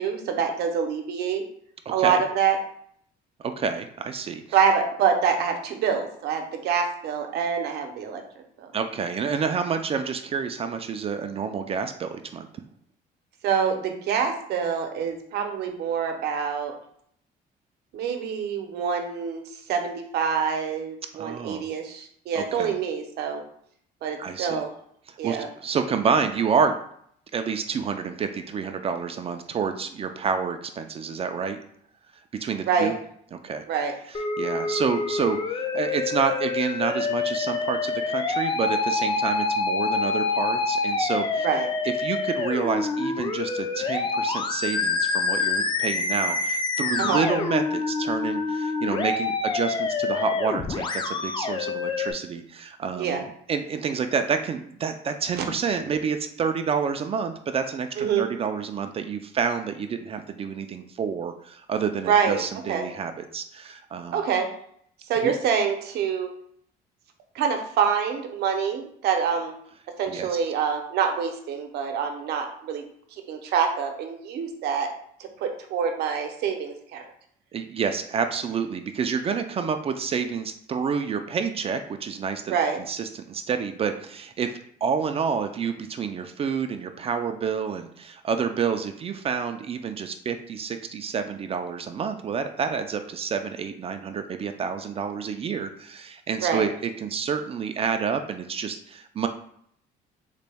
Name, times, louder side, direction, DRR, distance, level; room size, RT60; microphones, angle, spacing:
voice 1, 0.0-1.4 1.9-2.6 4.5-8.2 8.6-8.7 13.4-16.7 17.9-23.4 24.0-24.7 25.2-25.5 32.7-32.9 33.7-33.9 41.4-41.7 47.0-47.2 53.0-53.2 55.4-55.5 58.0-58.3 62.1-62.4 62.7-62.9 64.1-64.5 65.1-66.3 67.3-69.5 70.0-72.8 73.1-74.9 75.4-77.1 82.5-82.8 96.4-96.7, right 6 dB, 75° right, 4 dB, 0.7 m, -26 dB
voice 2, 3.4-4.4 8.7-12.5 21.1-21.7 22.3-22.7 24.2-24.6 25.1-26.8 27.3-31.6 32.4-32.9 33.3-33.6 34.4-41.5 41.8-64.2 65.2-65.3 70.1-70.4 77.5-82.6 82.9-99.3, right 6 dB, 35° right, 7 dB, 0.3 m, -29 dB
Musical instrument, 34.1-52.1, left 4 dB, 30° left, 0.4 m, -26 dB
4.0 x 2.2 x 3.4 m, 0.66 s
cardioid pair, 110°, 17 cm